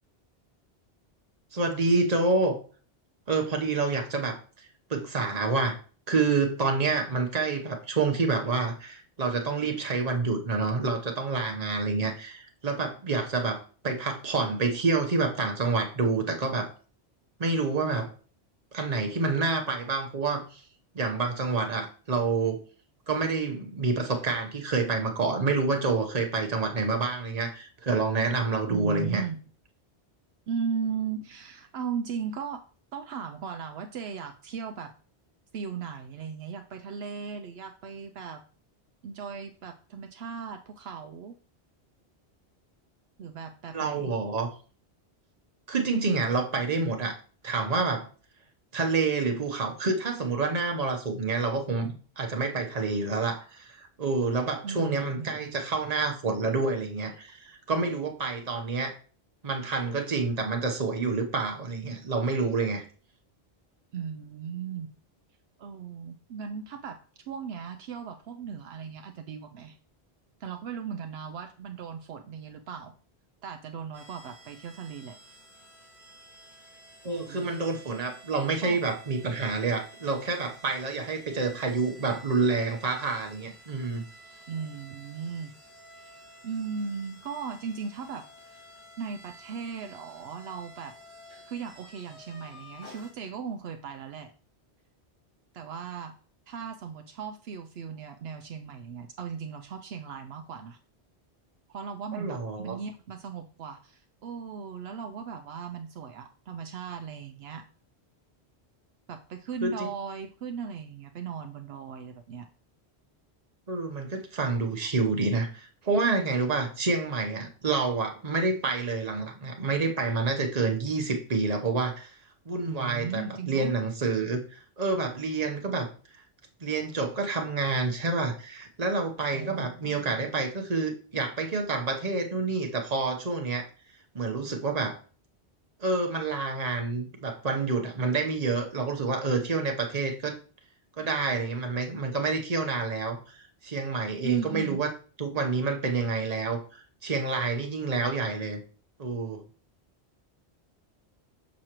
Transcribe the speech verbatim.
สวัสดีโจเออพอดีเราอยากจะแบบปรึกษาว่าคือตอนเนี้ยมันใกล้แบบช่วงที่แบบว่าเราจะต้องรีบใช้วันหยุดนะเนาะเราจะต้องลางานอะไรเงี้ยแล้วแบบอยากจะแบบไปพักผ่อนไปเที่ยวที่แบบต่างจังหวัดดูแต่ก็แบบไม่รู้ว่าแบบอันไหนที่มันน่าไปบ้างเพราะว่าอย่างบางจังหวัดอะเราก็ไม่ได้มีประสบการณ์ที่เคยไปมาก่อนไม่รู้ว่าโจเคยไปจังหวัดไหนมาบ้างอะไรเงี้ยเผื่อลองแนะนำเราอืดูอะไรเงี้ยมอืมเอาจริงๆก็ต้องถามก่อนนะว่าเจอยากเที่ยวแบบฟิลไหนอะไรอย่างเงี้ยอยากไปทะเลหรืออยากไปแบบ enjoy แบบธรรมชาติภูเขาหรือแบบแบบไหนเราเหรอ คือจริงๆอ่ะเราไปได้หมดอ่ะถามว่าแบบทะเลหรือภูเขาคือถ้าสมมุติว่าหน้ามรสุมเงี้ยเราก็คงอาจจะไม่ไปทะเลอยู่แล้วล่ะเออแล้วแบบอืช่วงเนี้ยมันใกล้มจะเข้าหน้าฝนแล้วด้วยอะไรเงี้ยก็ไม่รู้ว่าไปตอนเนี้ยมันทันก็จริงแต่มันจะสวยอยู่หรือเปล่าอะไรเงี้ยเราไม่รู้เลยไงอืมเอองั้นถ้าแบบช่วงเนี้ยเที่ยวแบบพวกเหนืออะไรเงี้ยอาจจะดีกว่าไหมแต่เราก็ไม่รู้เหมือนกันนะว่ามันโดนฝนอย่างเงี้ยหรือเปล่าแต่อาจจะโดนน้อยกว่าแบบไปเที่ยวทะเลแหละเออคือมันโดนฝนอะเราไม่ใช่ก็แบบมีปัญหาเลยอะเราแค่แบบไปแล้วอย่าให้ไปเจอพายุแบบรุนแรงฟ้าผ่าอะไรเงี้ยอืมอืม อืมก็จริงๆถ้าแบบในประเทศหรอเราแบบคืออย่างโอเคอย่างเชียงใหม่อะไรเงี้ยคิดว่าเจก็คงเคยไปแล้วแหละแต่ว่าถ้าสมมติชอบฟิลฟิลแนวแนวเชียงใหม่อย่างเงี้ยเอาจริงๆเราชอบเชียงรายมากกว่านะเพราะเราว่ามันแบก็หรอบมันเงียบมันสงบกว่าโอ้แล้วเราว่าแบบว่ามันสวยอะธรรมชาติอะไรอย่างเงี้ยแบบไปขึ้นดอคือจริง ยขึ้นอะไรอย่างเงี้ยไปนอนบนดอยอะไรแบบเนี้ยเออมันก็ฟังดูชิลดีนะ เพราะว่าไงรู้ป่ะเชียงใหม่อ่ะเราอ่ะไม่ได้ไปเลยหลังๆอ่ะไม่ได้ไปมาน่าจะเกินยี่สิบปีแล้วเพราะว่าวุ่นอืวายแต่มจริงเหรอแบบเรียนหนังสือเออแบบเรียนก็แบบเรียนจบก็ทำงานใช่ป่ะแล้วเราไปโอ้ก็แบบมีโอกาสได้ไปก็คืออยากไปเที่ยวต่างประเทศนู่นนี่แต่พอช่วงเนี้ยเหมือนรู้สึกว่าแบบเออมันลางานแบบวันหยุดอ่ะมันได้ไม่เยอะเราก็รู้สึกว่าเออเที่ยวในประเทศก็ก็ได้อะไรเงี้ยมันไม่มันก็ไม่ได้เที่ยวนานแล้ว เชียงใหม่เองอืมอืม ก็ไม่รู้ว่าทุกวันนี้มันเป็นยังไงแล้วเชียงรายนี่ยิ่งแล้วใหญ่เลยโอ้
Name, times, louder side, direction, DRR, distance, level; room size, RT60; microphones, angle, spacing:
voice 1, 1.5-2.6 3.3-5.8 6.1-16.7 17.4-18.1 18.7-20.6 20.9-22.6 23.1-29.2 43.7-44.5 45.7-47.2 47.4-48.1 48.7-58.9 59.4-62.8 77.0-84.0 102.1-102.8 109.6-109.9 113.7-122.2 122.4-125.9 126.6-133.7 134.1-135.0 135.8-140.4 141.0-144.9 145.2-148.6 149.0-149.4, right 3 dB, 40° right, 3 dB, 1.0 m, -28 dB
voice 2, 28.7-29.4 30.5-32.6 32.9-34.9 35.5-38.4 39.0-41.4 43.2-44.1 54.6-55.6 63.9-64.9 65.6-69.8 70.4-72.9 73.4-75.2 77.0-77.5 78.6-78.8 84.5-85.5 85.9-90.9 91.5-94.3 95.5-96.1 96.5-100.8 101.7-107.7 109.1-112.5 122.7-123.7 129.3-130.3 144.2-144.8, right 6 dB, 75° right, 6 dB, 0.8 m, -37 dB
sound 1, 73.9-93.1, equal, 80° left, 4.3 m, -52 dB
6.3 x 6.1 x 3.0 m, 0.40 s
omnidirectional pair, 1.1 m